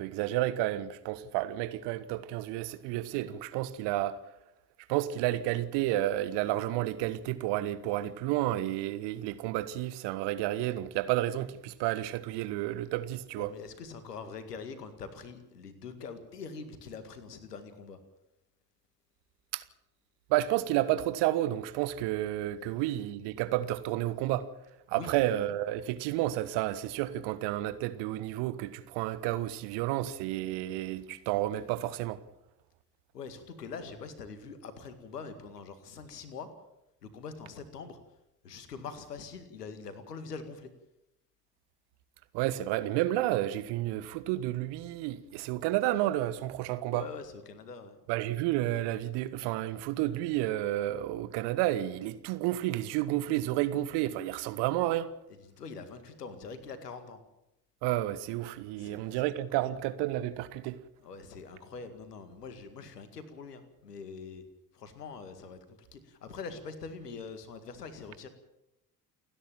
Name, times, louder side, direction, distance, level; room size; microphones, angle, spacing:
voice 1, 0.0-4.2 4.9-13.5 19.5-19.6 20.3-24.5 24.9-32.2 42.3-47.1 48.1-55.1 57.8-60.8, right 14 dB, 60° right, 1.4 m, -31 dB
voice 2, 13.4-18.0 22.6-22.7 24.9-25.2 33.1-36.5 37.0-38.0 38.4-40.7 46.9-48.0 55.3-57.2 58.8-59.3 59.6-59.7 61.0-64.4 64.7-68.3, left 5 dB, 80° left, 2.1 m, -44 dB
29.5 x 10.0 x 8.9 m
figure-of-eight pair, 50°, 47 cm